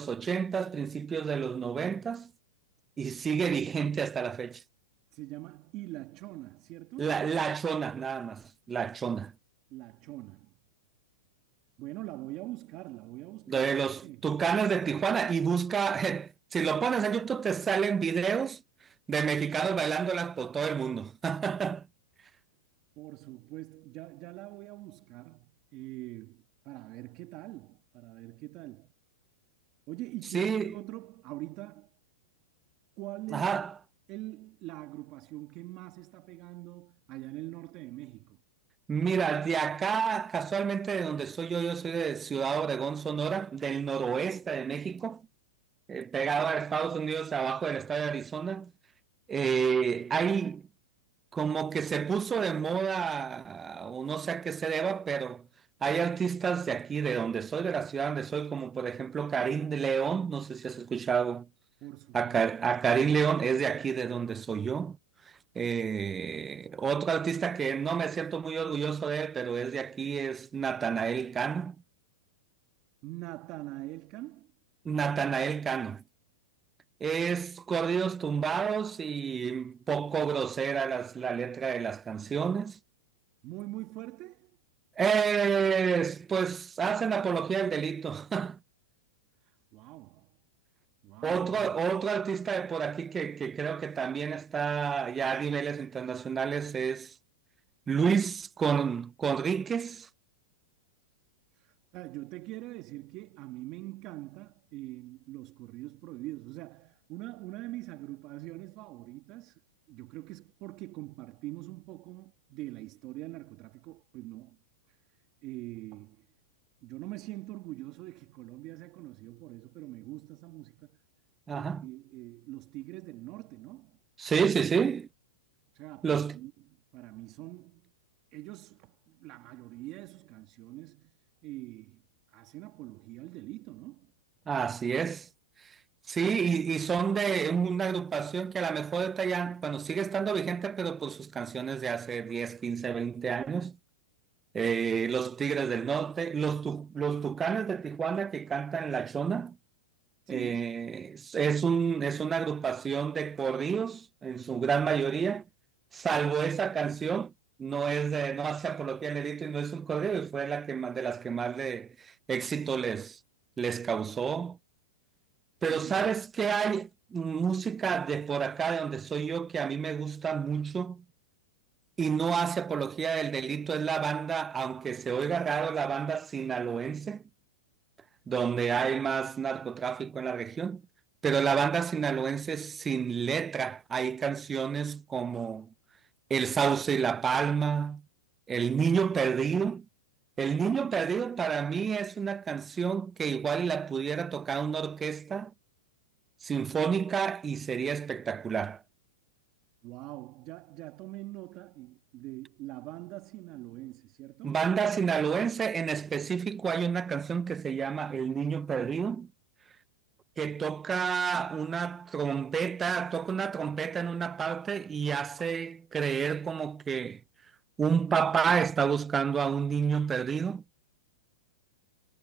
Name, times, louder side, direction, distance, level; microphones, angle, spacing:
voice 1, 0.0-2.3 3.0-4.6 7.0-9.3 13.5-18.6 19.1-21.8 30.3-30.7 33.3-33.7 38.9-45.2 45.9-48.7 49.3-50.7 51.3-55.5 55.8-61.5 62.1-65.0 65.6-71.8 74.8-76.0 77.0-82.8 85.0-88.6 91.2-97.1 97.9-100.1 121.5-121.9 124.2-125.1 126.0-126.4 134.5-135.3 136.1-143.8 144.5-149.6 150.3-155.4 155.9-157.3 157.6-163.2 163.6-164.6 165.6-171.0 172.0-177.2 178.3-180.8 181.2-185.7 186.3-188.0 188.5-189.9 190.4-195.5 196.4-198.8 204.4-209.3 210.4-217.2 217.8-220.6, right 6 dB, 15° right, 0.5 m, -30 dB
voice 2, 5.1-7.1 9.7-10.6 11.8-13.7 14.0-14.3 23.0-28.9 29.9-31.9 33.0-33.5 34.1-38.4 61.8-62.2 73.0-74.5 83.4-84.6 89.4-90.3 91.0-91.8 101.5-109.6 109.9-114.6 114.9-115.0 115.4-116.3 116.8-121.0 121.5-124.0 125.7-127.9 128.3-131.2 131.4-132.0 132.3-134.1 150.3-150.9 165.7-166.0 199.8-204.6, right 18 dB, 35° right, 1.7 m, -43 dB
supercardioid pair, 150°, 0 cm